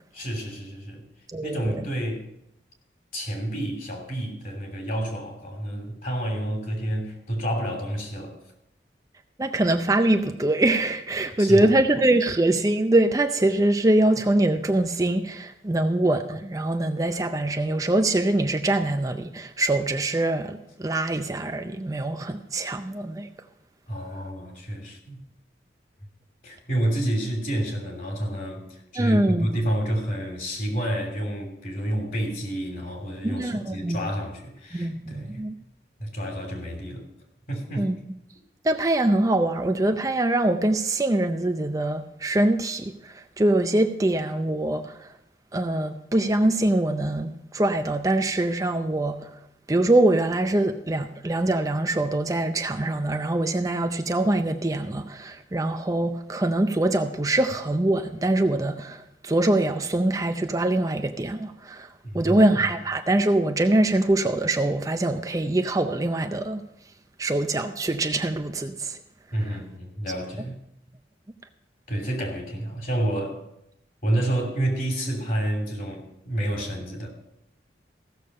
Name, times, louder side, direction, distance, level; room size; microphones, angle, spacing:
voice 1, 0.1-1.0 1.4-2.2 3.1-8.3 11.4-11.7 23.9-25.2 26.4-35.4 36.0-37.0 37.5-37.9 62.0-62.4 69.3-70.6 71.9-73.4 74.0-77.1, right 1 dB, 50° left, 3.1 m, -29 dB
voice 2, 1.3-1.8 9.4-23.3 28.9-29.5 33.2-34.0 34.7-35.5 37.8-38.0 38.6-45.1 45.5-49.3 49.7-66.6 67.2-69.0 69.3-69.6, right 1 dB, 20° right, 0.5 m, -23 dB
15.5 x 6.9 x 5.5 m
head